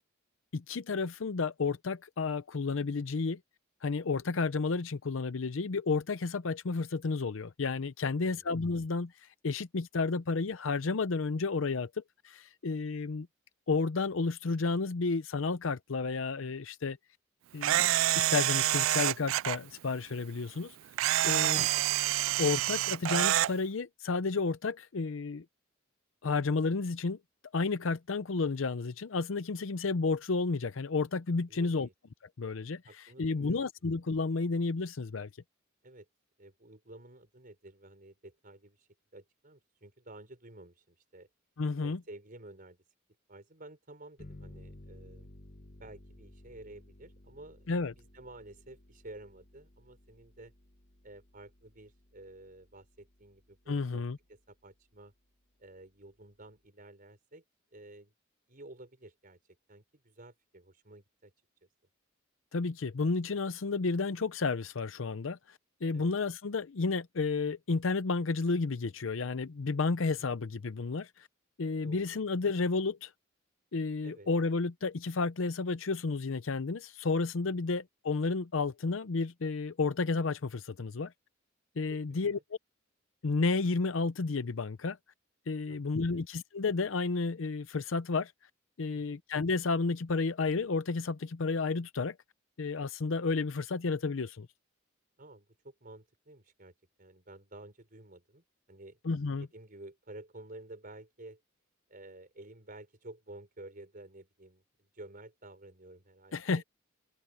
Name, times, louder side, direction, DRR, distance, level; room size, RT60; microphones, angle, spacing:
voice 1, 0.5-3.4 3.8-11.9 12.2-13.3 13.7-17.0 17.5-17.9 18.1-20.7 21.2-21.7 22.4-25.4 26.2-27.2 27.5-31.9 32.4-32.8 33.2-35.3 41.6-42.0 47.7-47.9 53.7-54.2 62.5-71.3 71.6-73.1 73.7-81.1 81.8-82.4 83.2-85.0 85.5-88.3 88.8-92.2 92.6-94.5 99.0-99.5 106.3-106.6, left 4 dB, 70° left, 0.6 m, -31 dB
voice 2, 8.1-8.5 21.2-21.6 31.5-31.9 32.9-33.6 35.8-36.1 36.4-41.3 41.8-42.8 43.3-45.3 45.8-50.5 51.0-55.1 55.6-57.4 57.7-58.1 58.5-61.3 65.9-66.1 70.0-70.3 71.8-72.2 74.0-74.3 81.9-82.0 82.3-82.4 85.7-86.3 88.9-89.2 95.2-96.7 97.0-99.0 99.4-101.4 101.9-106.6, right 2 dB, 45° right, 4.9 m, -52 dB
Camera, 17.6-19.6 21.0-23.5, right 15 dB, 70° right, 0.3 m, -27 dB
sound 1, 44.2-53.5, left 1 dB, 45° left, 1.8 m, -55 dB
open air
head